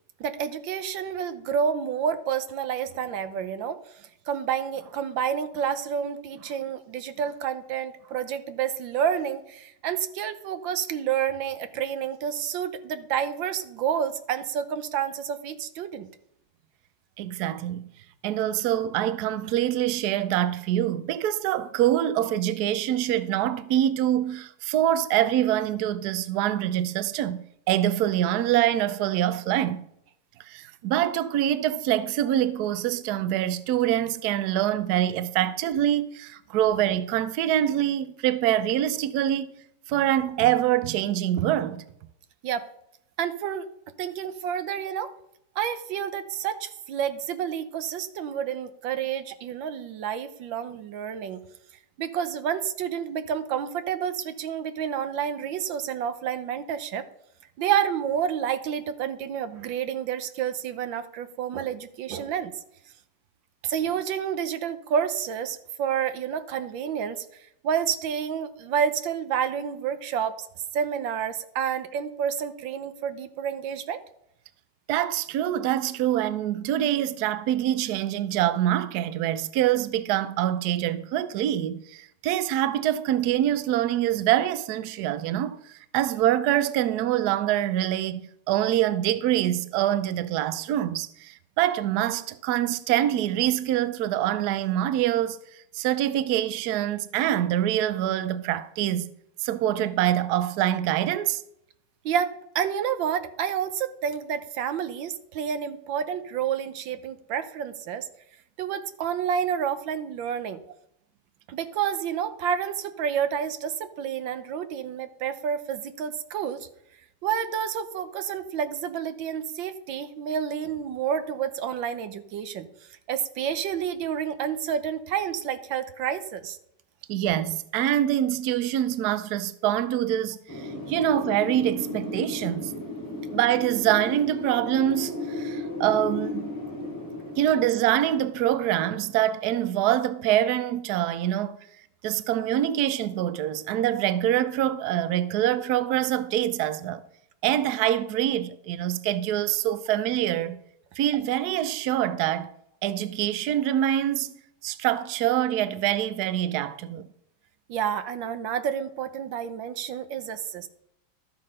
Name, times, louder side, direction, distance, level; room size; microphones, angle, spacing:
voice 1, 0.2-16.1 42.4-42.6 43.2-43.7 44.0-45.1 45.6-51.4 52.0-57.0 57.6-62.5 63.6-70.5 70.7-74.0 102.0-108.1 108.6-110.6 111.5-116.7 117.2-122.7 123.1-126.6 157.7-160.7, right 8 dB, 65° right, 1.4 m, -29 dB
voice 2, 17.2-17.9 18.2-29.8 30.5-39.5 39.9-41.8 74.9-95.4 95.7-99.1 99.4-101.4 127.1-132.7 133.3-136.5 137.4-141.6 142.0-147.0 147.4-150.6 151.0-152.5 152.8-154.3 154.6-157.1, right 12 dB, 90° right, 0.8 m, -25 dB
Wind, 130.5-139.2, left 2 dB, 10° left, 3.0 m, -35 dB
12.5 x 7.6 x 5.4 m
omnidirectional pair, 2.4 m